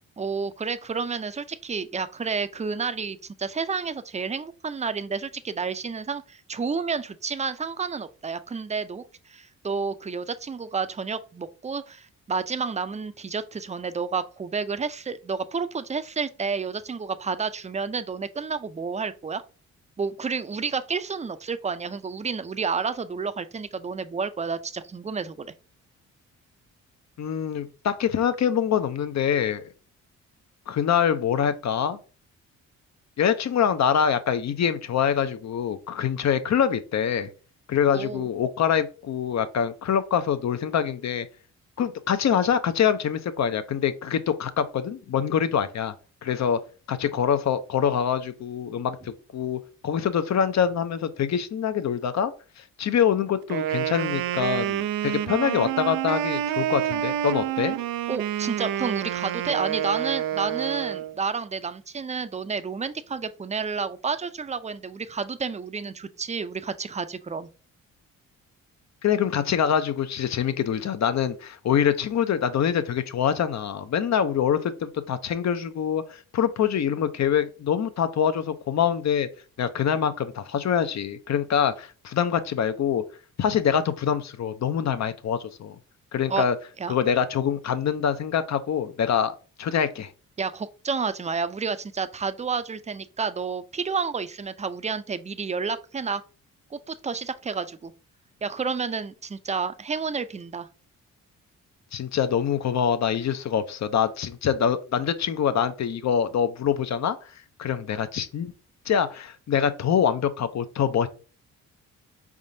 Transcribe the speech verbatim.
어 그래? 그러면은 솔직히 야 그래 그날이 진짜 세상에서 제일 행복한 날인데 솔직히 날씨는 상 좋으면 좋지만 상관은 없다. 야 근데 너 혹시 너 그 여자친구가 저녁 먹고 마지막 남은 디저트 전에 너가 고백을 했을 너가 프로포즈 했을 때 여자친구가 받아주면은 너네 끝나고 뭐 할 거야? 뭐 그리고 우리가 낄 수는 없을 거 아니야. 그러니까 우리는 우리 알아서 놀러 갈 테니까 너네 뭐 할 거야? 나 진짜 궁금해서 그래. 음, 딱히 생각해 본 건 없는데, 그날 뭘 할까? 여자친구랑 나랑 약간 이디엠 좋아해가지고, 그 근처에 클럽이 있대. 오. 그래가지고, 옷 갈아입고 약간 클럽 가서 놀 생각인데, 그럼 또 같이 가자? 같이 가면 재밌을 거 아니야. 근데 그게 또 가깝거든? 먼 거리도 아니야. 그래서 같이 걸어서, 걸어가가지고, 음악 듣고, 거기서도 술 한잔 하면서 되게 신나게 놀다가, 집에 오는 것도 괜찮으니까 되게 편하게 왔다 갔다 하기 좋을 것 같은데? 넌 어때? 어 진짜 그럼 우리 가도 돼? 아니 나는 나는 나랑 내 남친은 너네 로맨틱하게 보내려고 빠져주려고 했는데 우리 가도 되면 우리는 좋지. 우리 같이 가지 그럼. 그래, 그럼 같이 가가지고 진짜 재밌게 놀자. 나는 오히려 친구들, 나 너네들 되게 좋아하잖아. 맨날 우리 어렸을 때부터 다 챙겨주고, 프로포즈 이런 거 계획 너무 다 도와줘서 고마운데, 내가 그날만큼 다 사줘야지. 그러니까 부담 갖지 말고, 사실 내가 더 부담스러워. 너무 날 많이 도와줘서. 어, 그러니까 야, 그걸 내가 조금 갚는다 생각하고, 내가 초대할게. 야, 걱정하지 마. 야, 우리가 진짜 다 도와줄 테니까 너 필요한 거 있으면 다 우리한테 미리 연락해놔. 꽃부터 시작해가지고. 야, 그러면은 진짜 행운을 빈다. 진짜 너무 고마워. 나 잊을 수가 없어. 나 진짜 나, 남자친구가 나한테 이거 너 물어보잖아? 그럼 내가 진짜 내가 더 완벽하고 더 멋,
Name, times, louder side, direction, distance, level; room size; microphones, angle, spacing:
voice 1, 0.2-19.4 20.0-25.5 37.9-38.3 58.1-67.5 86.3-86.5 86.8-87.0 90.4-96.2 96.7-97.9 98.4-100.7, right 5 dB, 20° right, 0.5 m, -30 dB
voice 2, 27.2-29.7 30.7-32.0 33.2-37.3 37.7-41.3 41.8-45.9 46.2-46.6 46.9-52.3 52.6-57.8 69.0-79.3 79.6-83.0 83.4-85.8 86.1-86.6 86.9-90.1 101.9-107.2 107.6-108.5 108.9-111.1, left 8 dB, 50° left, 0.7 m, -25 dB
Wind instrument woodwind instrument, 53.4-61.2, right 12 dB, 75° right, 0.5 m, -28 dB
4.8 x 3.6 x 2.7 m
supercardioid pair, 60°, 34 cm